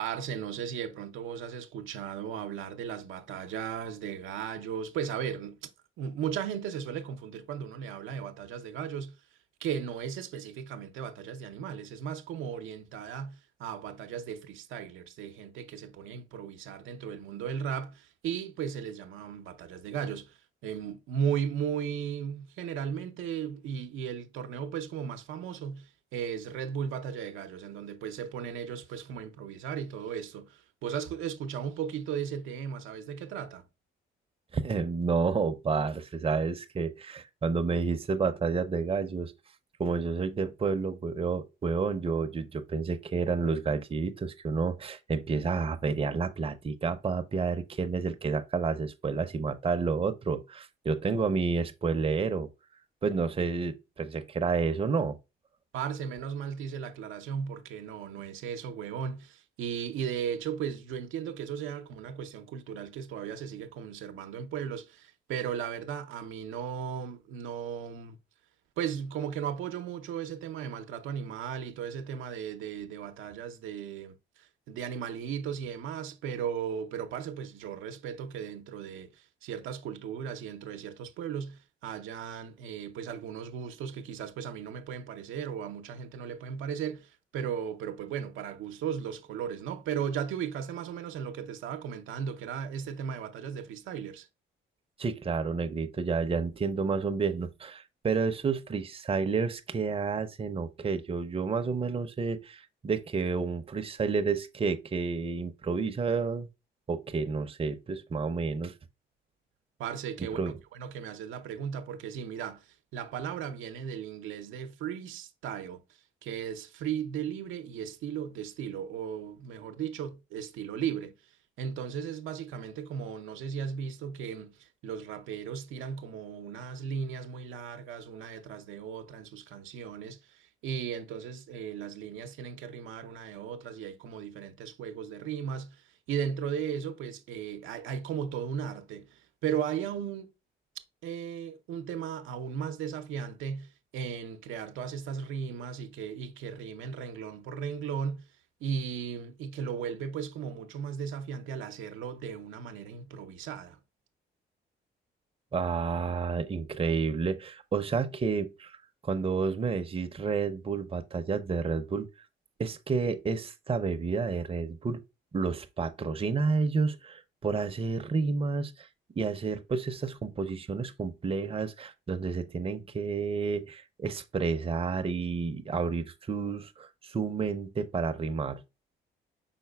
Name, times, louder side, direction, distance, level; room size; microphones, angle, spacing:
voice 1, 0.0-5.7 6.0-9.2 9.6-33.7 55.7-68.2 68.8-94.3 109.8-115.8 116.2-121.1 121.6-140.3 141.0-148.3 148.6-153.8, right 8 dB, 85° right, 0.6 m, -36 dB
voice 2, 34.5-39.3 39.8-52.5 53.0-55.2 95.0-106.5 106.9-108.7 110.4-110.6 155.5-162.1 162.6-165.0 165.3-168.9 169.2-178.6, right 5 dB, 30° right, 0.6 m, -30 dB
5.7 x 3.9 x 2.2 m
cardioid pair, 90°, 20 cm